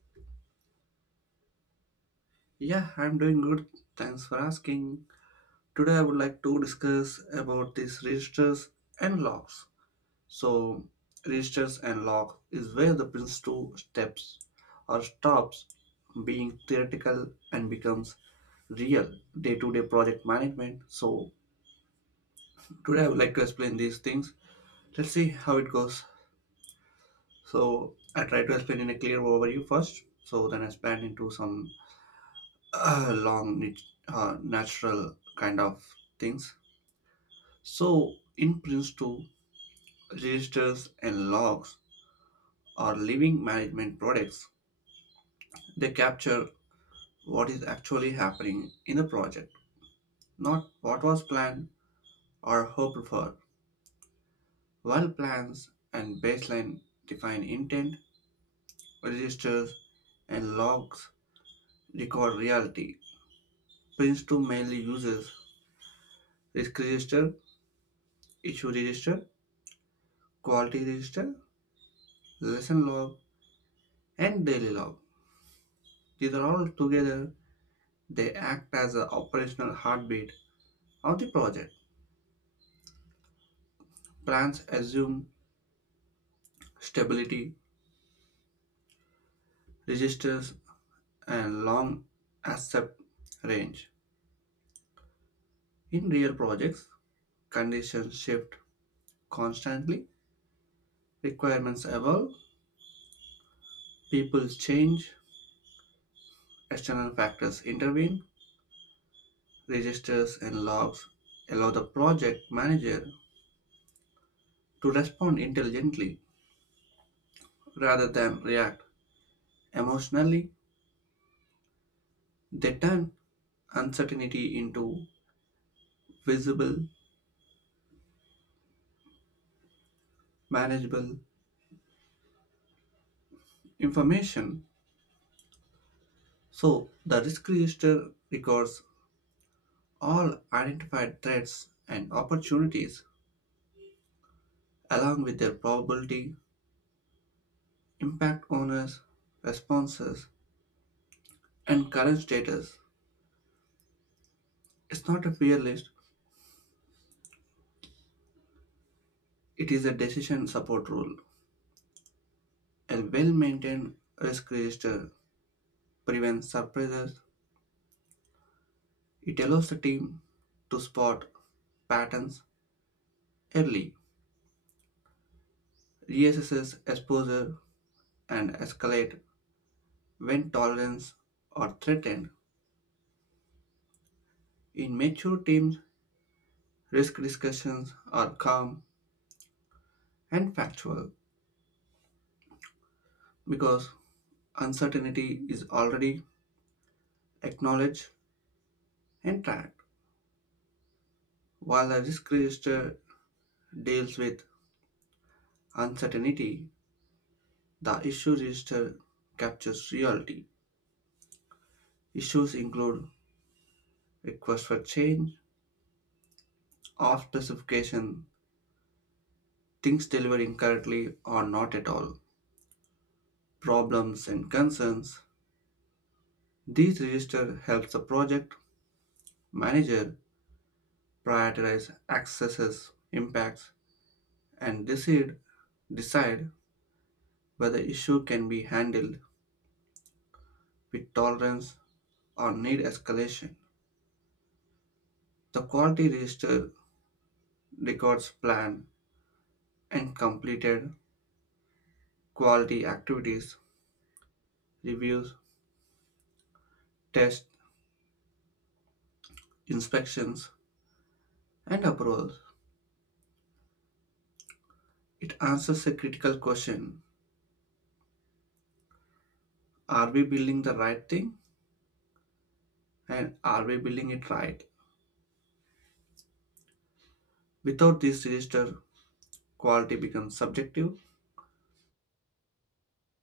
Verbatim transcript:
Yeah, I'm doing good. Thanks for asking. Today I would like to discuss about these registers and locks. So, registers and lock is where the Prince two steps or stops being theoretical and becomes real day-to-day project management. So, today I would like to explain these things. Let's see how it goes. So, I try to explain in a clear overview first. So then I expand into some uh, long, nat- uh, natural kind of things. So in Prince two, registers and logs are living management products. They capture what is actually happening in the project, not what was planned or hoped for. While plans and baseline define intent, registers and logs record reality. Prince two mainly uses risk register, issue register, quality register, lesson log, and daily log. These are all together, they act as an operational heartbeat of the project. Plans assume stability, registers, and long accept range. In real projects, conditions shift constantly, requirements evolve, people change, external factors intervene, registers and logs allow the project manager to respond intelligently rather than react emotionally. They turn uncertainty into visible, manageable information. So the risk register records all identified threats and opportunities along with their probability, impact owners, responses, and current status. It's not a fear list, it is a decision support rule. A well maintained risk register prevents surprises. It allows the team to spot patterns early, reassess exposure, and escalate when tolerance are threatened. In mature teams, risk discussions are calm and factual because uncertainty is already acknowledged and tracked, while the risk register deals with uncertainty. The issue register captures reality. Issues include request for change, off specification, things delivered incorrectly or not at all, problems and concerns. These register helps the project manager prioritize accesses, impacts, and decide, decide whether issue can be handled with tolerance or need escalation. The quality register records planned and completed quality activities, reviews, tests, inspections, and approvals. It answers a critical question: are we building the right thing and are we building it right? Without this register, quality becomes subjective.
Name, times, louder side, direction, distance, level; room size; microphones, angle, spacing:
voice 1, 2.6-3.7 4.0-5.0 5.8-8.7 9.0-9.6 10.3-10.9 11.2-14.4 14.9-15.6 16.1-18.1 18.7-21.3 22.8-24.3 24.9-26.1 27.5-27.9 28.1-30.0 30.3-31.8 32.7-35.1 35.4-35.7 36.2-36.5 37.6-39.2 39.6-39.7 40.1-41.7 42.8-44.5 45.6-46.5 46.9-49.4 50.4-51.6 52.4-53.3 54.8-55.6 55.9-56.8 57.1-58.0 59.0-59.8 60.3-61.1 61.9-62.9 64.0-65.4 66.5-67.3 68.4-69.2 70.4-71.4 72.4-73.1 74.2-74.9 76.2-77.3 78.1-80.3 81.0-81.7 84.2-85.2 86.8-87.5 89.9-90.5 91.3-92.0 92.4-92.9 93.4-93.8 95.9-96.8 97.5-98.4 99.3-100.0 101.2-102.4 103.2-103.3 103.6-105.4 106.7-108.2 109.7-111.1 111.5-113.1 114.8-116.1 117.8-118.8 119.7-120.4 122.5-123.1 123.7-125.0 126.3-126.8 130.5-131.2 133.8-134.6 136.6-138.8 140.0-141.6 141.9-143.0 143.8-143.9 144.9-146.3 148.0-149.0 149.4-150.2 151.7-152.7 154.9-155.8 159.6-161.2 162.9-163.9 164.2-165.1 166.1-167.1 169.3-170.1 170.7-171.3 171.9-172.4 173.5-173.9 176.1-177.5 178.3-179.2 180.2-181.1 181.5-182.3 184.7-185.8 186.9-188.8 190.3-191.1 193.5-193.9 194.6-196.2 197.4-198.1 199.2-199.7 201.6-202.9 203.7-204.3 205.7-206.7 207.8-209.0 209.4-210.4 212.1-213.0 214.2-215.3 217.0-218.2 219.8-222.1 223.6-225.2 226.7-228.4 229.5-230.1 231.3-233.7 234.6-235.3 235.9-236.5 237.6-239.1 240.9-241.7 242.4-243.5 245.5-246.7 247.8-248.8 249.9-250.9 252.4-253.5 254.8-255.3 257.1-257.4 259.7-260.5 261.7-262.3 265.4-266.9 269.9-271.3 273.1-274.5 277.6-278.8 279.6-281.0, right 3 dB, 50° right, 0.7 m, -29 dB
2.9 x 2.2 x 3.2 m
head